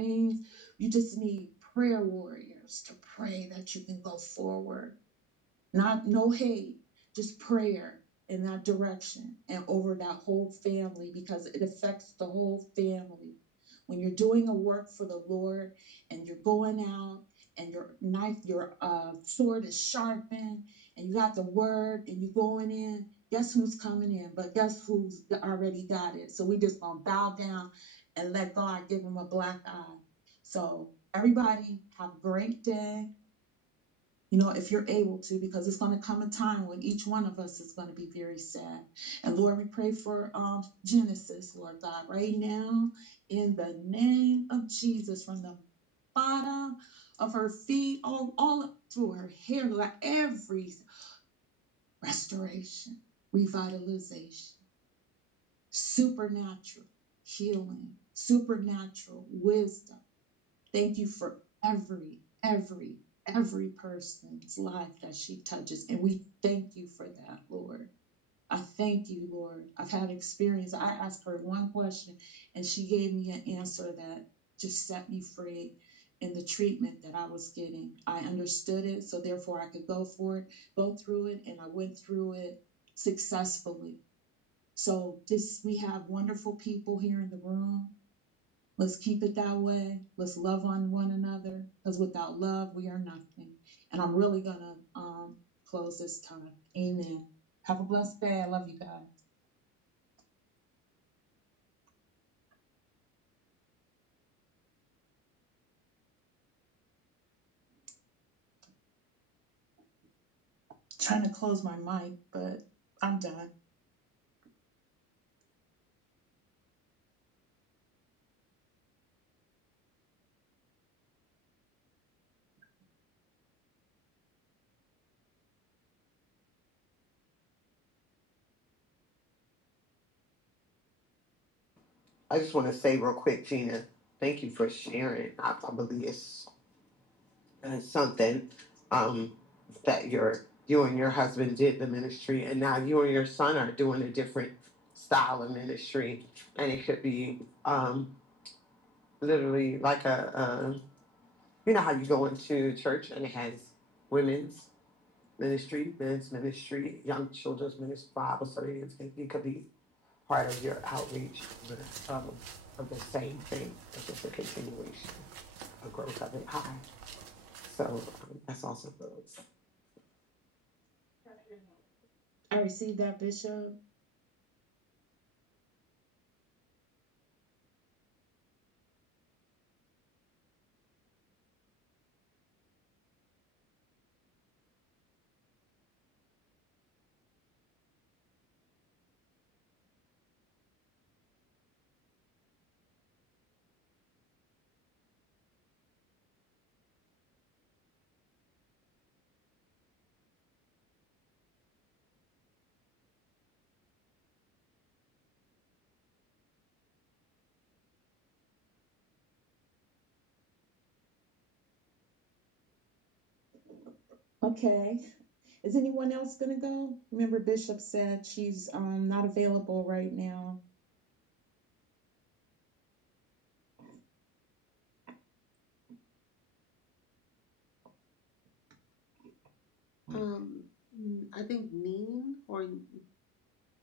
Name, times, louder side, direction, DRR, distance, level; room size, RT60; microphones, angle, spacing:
voice 1, 0.0-4.9 5.7-6.7 7.1-8.0 8.3-13.3 13.7-17.2 17.6-23.0 23.3-30.0 30.4-30.9 31.1-33.1 34.3-45.6 46.1-51.2 52.0-53.0 53.3-54.5 55.7-56.7 57.3-59.7 60.7-61.3 61.6-62.1 62.4-62.9 63.3-66.2 66.4-67.9 68.5-74.2 74.6-82.5 83.0-83.9 84.8-87.9 88.8-95.4 95.7-97.2 97.6-99.1 111.0-112.6 113.0-113.5 172.5-173.7 213.7-213.9 214.4-215.1 215.6-220.6 223.8-224.0 230.1-230.2, right 6 dB, 30° right, 3 dB, 0.9 m, -32 dB
voice 2, 132.3-133.8 134.2-136.4 137.6-138.4 138.9-139.3 139.7-140.4 140.7-144.5 144.9-147.4 147.6-148.1 149.2-150.8 151.7-153.6 154.1-154.6 155.4-159.6 160.3-162.4 162.8-165.1 165.8-166.8 167.7-169.4 171.3-171.6, left 1 dB, 5° left, 0 dB, 0.5 m, -32 dB
sound 1, 160.3-168.2, right 6 dB, 70° right, 0.8 m, -48 dB
voice 3, 230.1-230.6 230.9-233.0, left 7 dB, 40° left, 8 dB, 0.7 m, -37 dB
3.6 x 2.7 x 3.7 m, 0.30 s
figure-of-eight pair, 65°, 46 cm